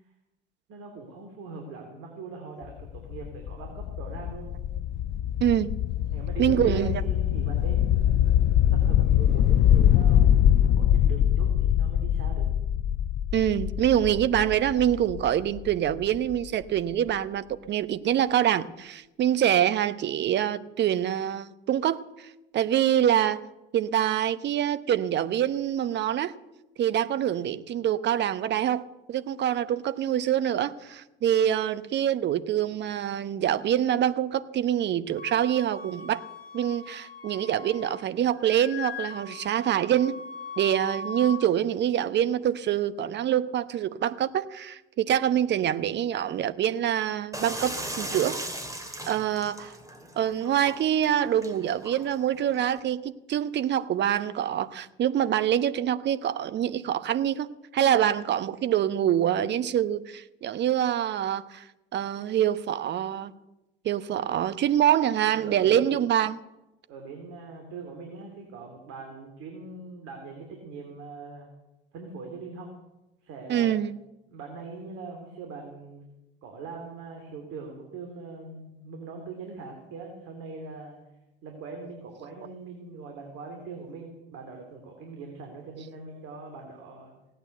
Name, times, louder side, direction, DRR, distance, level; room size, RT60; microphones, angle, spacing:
voice 1, 0.7-4.5 6.0-8.4 8.7-10.3 10.8-12.5 65.3-65.9 66.9-71.5 71.9-72.7 73.2-73.7 74.3-76.1 76.4-81.0 81.4-87.1, right 4 dB, 55° right, 2 dB, 3.3 m, -41 dB
sound 1, 2.6-16.4, left 10 dB, 40° left, 0.5 m, -23 dB
voice 2, 5.4-5.7 6.4-7.0 13.3-22.3 22.5-23.4 23.7-26.4 26.8-36.2 36.5-40.1 40.6-48.4 49.1-49.7 50.2-57.5 57.7-61.6 61.9-63.3 63.8-66.4 73.5-73.9, right 10 dB, 40° right, 15 dB, 0.9 m, -25 dB
Wind instrument woodwind instrument, 35.2-38.1 38.3-41.4, left 4 dB, 80° left, 1.5 m, -40 dB
sound 2, 47.3-52.8, right 1 dB, 10° right, 2.7 m, -38 dB
17.5 x 9.0 x 7.9 m, 0.96 s
figure-of-eight pair, 70°, 29 cm